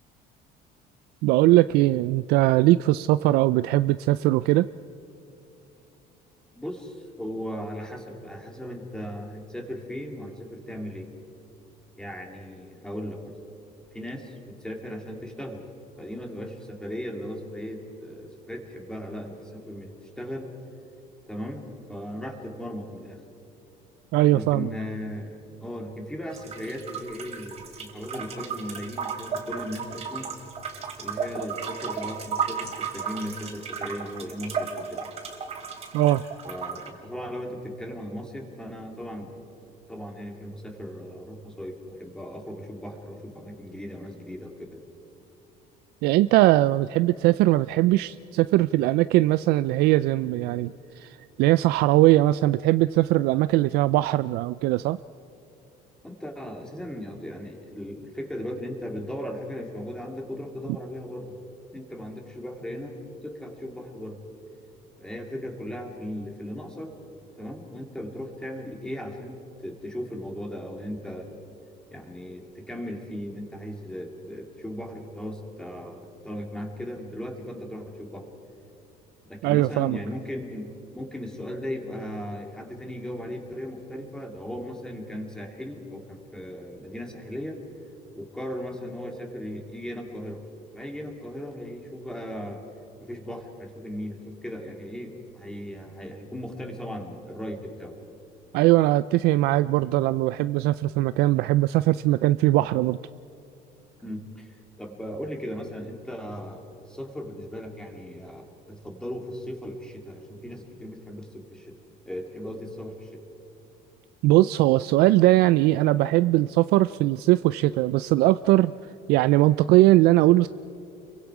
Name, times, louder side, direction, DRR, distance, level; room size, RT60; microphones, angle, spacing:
voice 1, 1.2-4.7 24.1-24.7 35.9-36.2 46.0-55.0 79.4-80.0 98.5-103.0 114.2-118.7 119.1-120.5, right 16 dB, 75° right, 14 dB, 0.4 m, -20 dB
voice 2, 6.6-11.1 12.0-13.4 13.9-15.6 16.0-20.5 21.3-23.2 24.3-30.3 31.0-35.1 36.4-39.5 39.9-44.9 56.0-61.4 61.7-64.2 65.0-66.9 67.4-71.4 71.9-78.3 79.3-87.6 88.1-90.4 90.7-92.6 93.0-98.0 104.0-111.8 112.1-113.2, equal, 5° left, 2 dB, 2.6 m, -37 dB
sound 1, 26.3-36.9, right 6 dB, 40° right, 3.0 m, -34 dB
29.5 x 23.5 x 4.9 m, 2.9 s
cardioid pair, 155°, 17 cm